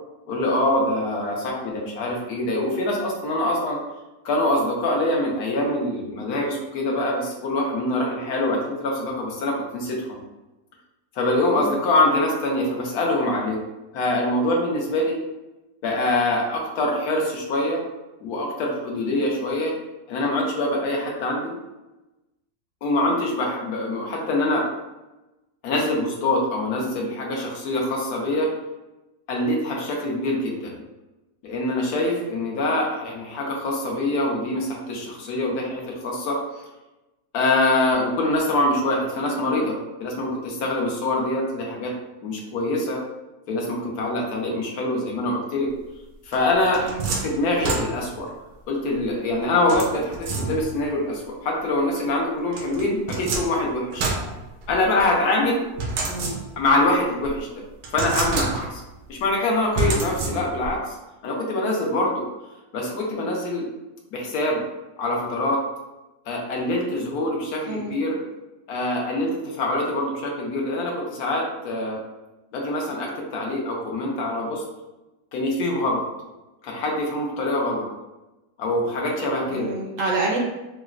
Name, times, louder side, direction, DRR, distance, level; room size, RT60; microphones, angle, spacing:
voice 1, 0.3-3.8 4.2-10.2 11.2-13.6 13.9-15.2 15.8-17.8 18.2-19.7 20.1-21.5 22.8-24.6 25.6-28.5 29.3-30.8 31.4-36.4 37.3-41.9 42.2-43.0 43.5-45.7 46.3-48.3 48.7-54.1 54.7-55.6 56.6-57.5 57.9-58.8 59.1-61.0 61.2-62.2 62.7-63.7 64.1-64.6 65.0-65.6 66.3-68.2 68.7-72.0 72.5-74.6 75.3-76.0 76.6-77.8 78.6-79.7, left 1 dB, 70° left, -1 dB, 1.2 m, -24 dB
voice 2, 11.5-11.8 31.9-32.3 46.8-47.1 56.1-56.4 67.6-68.0 79.5-80.4, right 3 dB, 70° right, -2 dB, 0.8 m, -29 dB
sound 1, 46.3-48.3 49.7-50.9 52.5-55.0 55.8-56.8 57.2-57.3 57.8-58.9 59.7-60.8, right 3 dB, 85° right, 1.2 m, -28 dB
4.8 x 2.0 x 2.4 m, 1.0 s
omnidirectional pair, 1.8 m